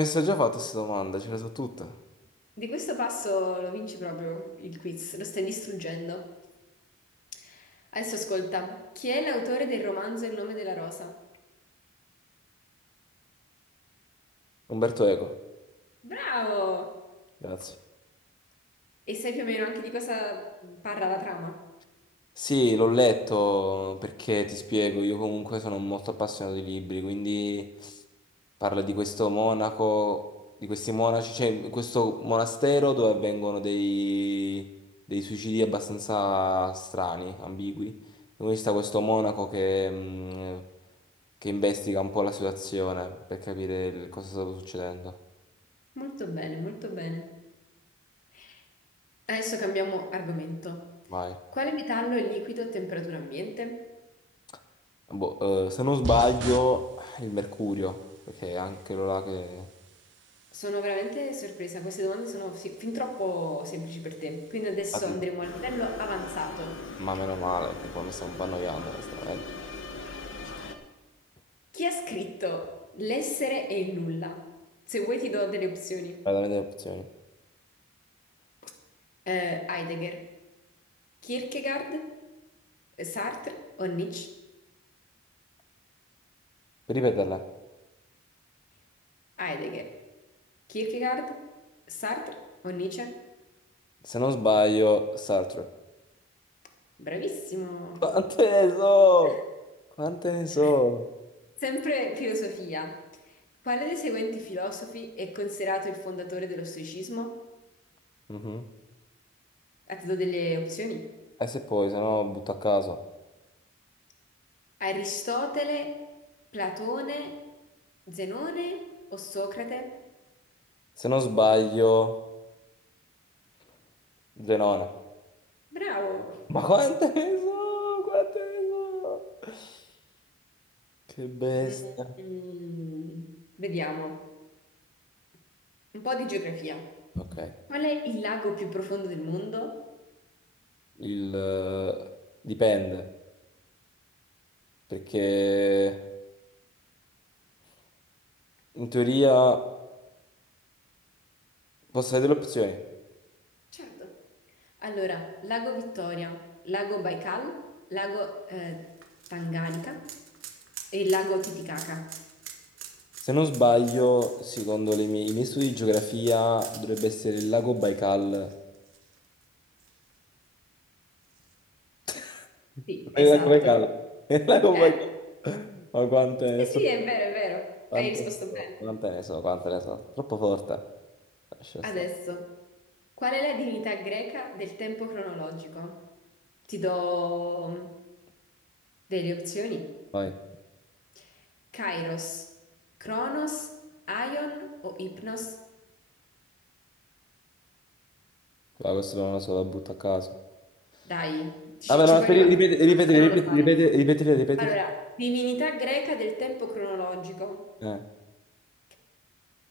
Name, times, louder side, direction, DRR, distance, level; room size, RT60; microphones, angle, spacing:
voice 1, 0.0-1.9 14.7-15.3 17.4-17.7 22.4-27.9 28.6-30.2 30.6-34.6 35.1-37.9 38.4-40.6 41.4-45.1 51.1-51.4 55.1-58.0 58.4-59.6 65.1-65.2 67.0-69.4 76.3-77.0 86.9-87.4 94.1-95.7 98.0-99.4 100.0-101.0 108.3-108.6 111.4-113.0 121.0-122.2 124.4-124.9 126.5-129.8 131.2-132.1 137.2-137.5 141.0-142.0 142.4-143.0 144.9-146.0 148.8-149.6 151.9-152.8 163.2-168.5 172.1-172.4 173.2-173.9 174.3-174.9 175.4-176.7 177.9-178.3 178.5-180.8 181.6-181.8 190.1-190.3 198.8-200.3 201.9-204.7 207.8-208.0, left 1 dB, 20° left, 12 dB, 0.6 m, -25 dB
voice 2, 2.6-6.3 7.4-7.7 7.9-11.1 16.0-16.9 19.1-21.6 46.0-47.3 48.3-48.6 49.3-50.9 51.5-53.8 60.5-66.8 70.4-70.5 71.7-74.4 74.9-76.2 79.3-80.2 81.2-82.0 83.0-84.3 89.4-89.9 90.7-91.4 91.9-92.4 92.6-93.1 97.0-98.0 100.6-100.7 101.6-103.0 103.6-107.4 109.9-111.1 114.8-115.9 116.5-117.4 118.1-118.8 119.1-119.9 125.7-126.4 131.6-133.3 133.6-134.2 135.9-136.8 137.7-139.8 153.7-154.1 154.8-157.6 157.9-158.8 159.3-160.0 160.9-162.1 172.9-173.7 174.7-174.9 176.6-177.7 177.9-178.7 181.8-182.4 183.2-186.0 186.7-187.9 189.1-189.9 191.2-191.3 191.7-192.4 193.0-193.7 194.1-195.5 201.0-202.5 202.9-203.6 204.6-204.9 205.2-207.6, left 1 dB, 40° left, 6 dB, 1.4 m, -31 dB
sound 1, 56.0-64.7, right 2 dB, 65° right, 1.0 m, -42 dB
sound 2, 65.4-70.7, left 3 dB, 70° left, 1.1 m, -40 dB
sound 3, 158.7-169.4 169.8-169.9 171.4-171.5, right 9 dB, 85° right, 1.5 m, -43 dB
11.5 x 9.2 x 6.6 m, 1.1 s
head